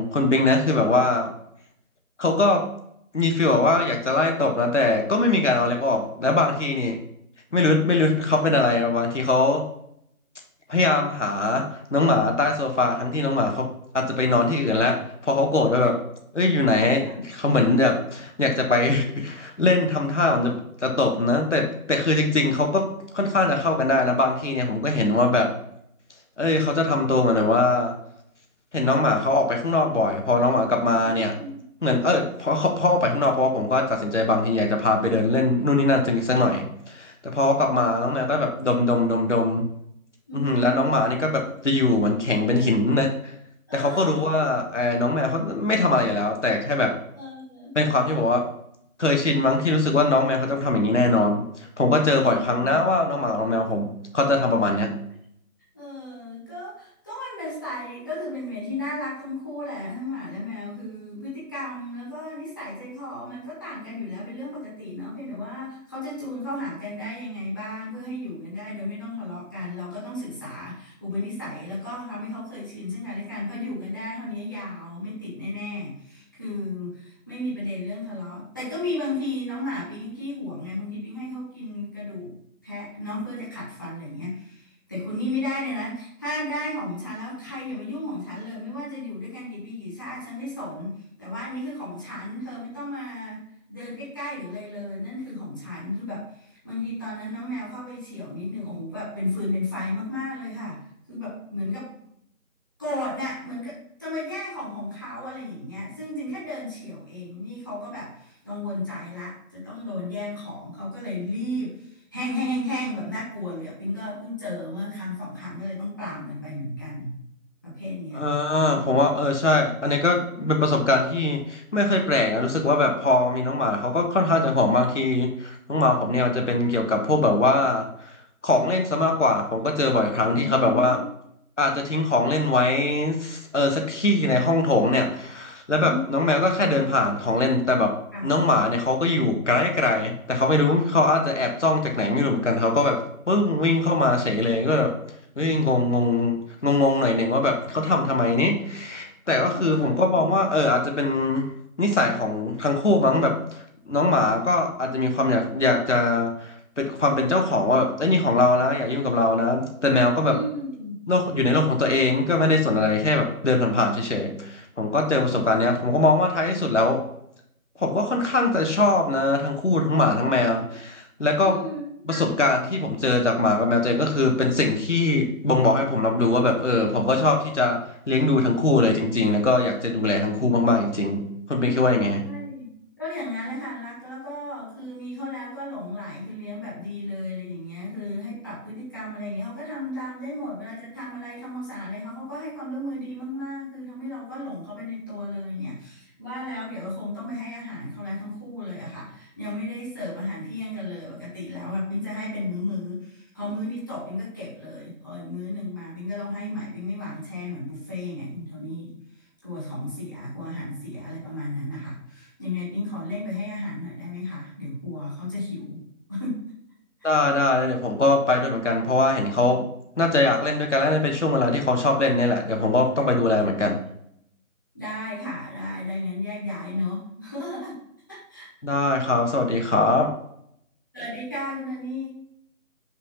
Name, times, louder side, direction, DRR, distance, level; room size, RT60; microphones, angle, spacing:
voice 1, 0.0-1.3 2.2-2.6 3.1-7.0 7.5-9.6 10.7-13.7 13.9-15.9 16.3-22.9 23.1-25.5 26.4-27.9 28.7-31.4 31.8-39.7 40.3-43.3 43.7-47.0 47.7-48.5 49.0-54.9 118.1-127.9 128.4-131.0 131.6-138.0 138.2-144.9 145.4-151.5 151.8-153.4 153.9-160.4 161.1-167.0 167.8-171.6 172.1-182.3 217.0-219.7 220.0-223.8 228.6-230.1, left 2 dB, 55° left, 3 dB, 1.4 m, -22 dB
voice 2, 31.0-31.7 40.3-41.5 42.4-42.7 43.7-44.5 47.2-47.7 52.1-52.8 55.7-82.3 82.6-93.4 93.7-100.8 101.1-101.9 102.8-117.2 117.6-118.3 118.7-119.2 130.3-131.0 135.8-136.1 138.1-138.3 149.5-150.4 160.2-161.0 170.7-170.8 171.4-172.2 181.6-182.7 183.0-215.8 216.1-216.4 217.0-217.1 224.7-227.8 228.1-228.5 230.9-232.1, left 1 dB, 15° left, -8 dB, 1.4 m, -33 dB
5.7 x 4.7 x 5.5 m, 0.72 s
figure-of-eight pair, 170°, 44 cm